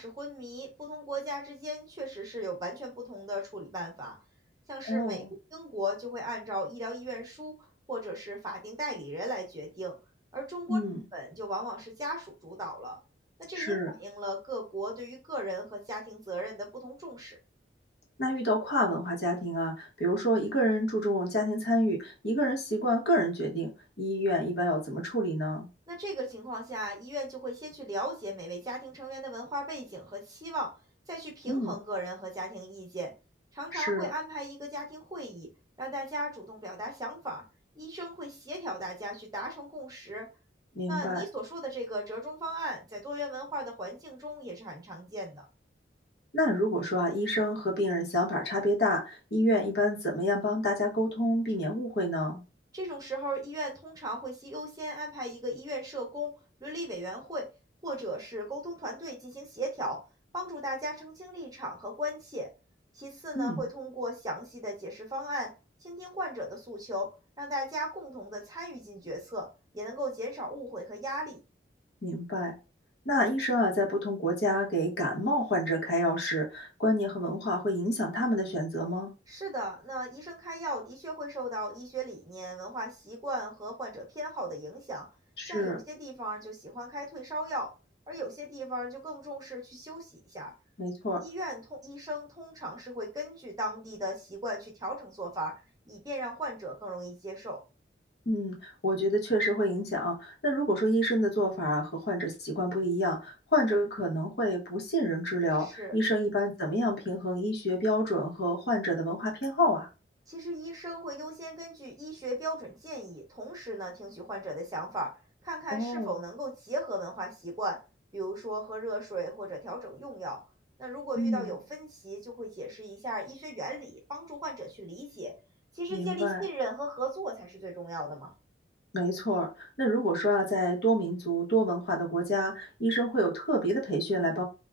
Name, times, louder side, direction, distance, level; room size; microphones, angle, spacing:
voice 1, 0.0-4.2 4.7-9.9 10.3-10.8 11.1-13.0 13.5-17.4 25.9-30.7 31.1-33.1 33.5-35.5 35.8-37.4 37.8-40.3 40.9-45.5 52.7-56.3 56.6-57.5 57.8-60.0 60.3-62.5 62.9-65.5 65.8-67.1 67.4-69.5 69.7-71.4 79.3-85.1 85.5-87.7 88.1-90.5 91.2-95.6 95.9-97.6 105.6-106.0 110.3-115.2 115.4-117.8 118.1-120.4 120.8-125.3 125.7-128.3, equal, 20° right, 0.8 m, -37 dB
voice 2, 4.9-5.3 10.7-11.0 13.5-13.9 18.2-23.7 24.0-25.7 31.5-31.7 33.7-34.1 40.7-41.2 46.3-52.4 63.3-63.6 72.0-72.5 73.0-79.1 85.4-85.8 90.8-91.2 98.3-109.9 115.7-116.1 121.2-121.5 125.9-126.4 128.9-134.4, equal, 65° left, 1.0 m, -28 dB
3.3 x 2.3 x 2.4 m
head